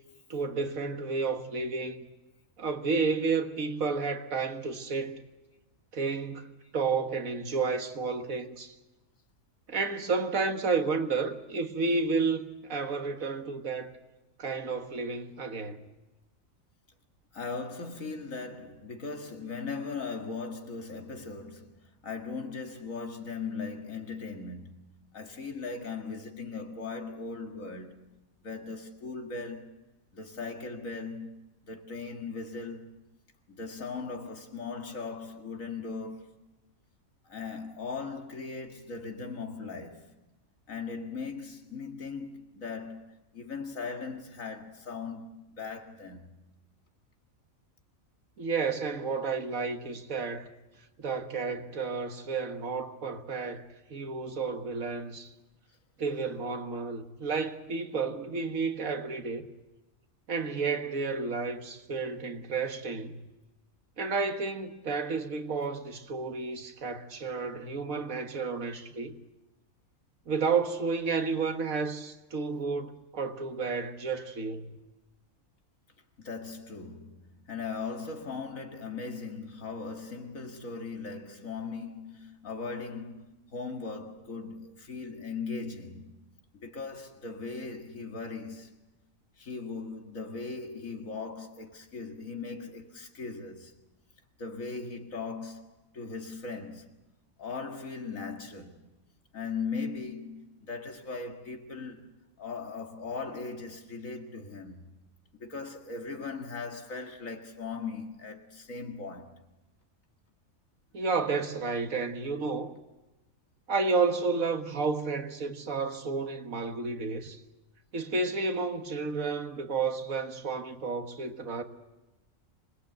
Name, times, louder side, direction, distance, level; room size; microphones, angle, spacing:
voice 1, 0.3-2.0 2.6-5.2 5.9-8.7 9.7-13.9 14.4-15.8 48.4-50.5 51.0-53.6 53.9-55.3 56.0-59.5 60.3-63.2 64.0-69.2 70.3-74.8 110.9-112.7 113.7-117.4 117.9-121.6, right 4 dB, 75° right, 1.9 m, -31 dB
voice 2, 17.3-24.9 25.1-28.0 28.4-29.8 30.1-31.3 31.7-33.0 33.5-36.5 37.2-40.1 40.7-46.3 76.2-86.1 86.5-88.9 89.4-93.7 94.4-96.9 97.4-98.8 99.3-102.1 102.4-104.9 105.4-109.4, left 4 dB, 70° left, 2.4 m, -39 dB
26.0 x 21.0 x 8.1 m
omnidirectional pair, 1.5 m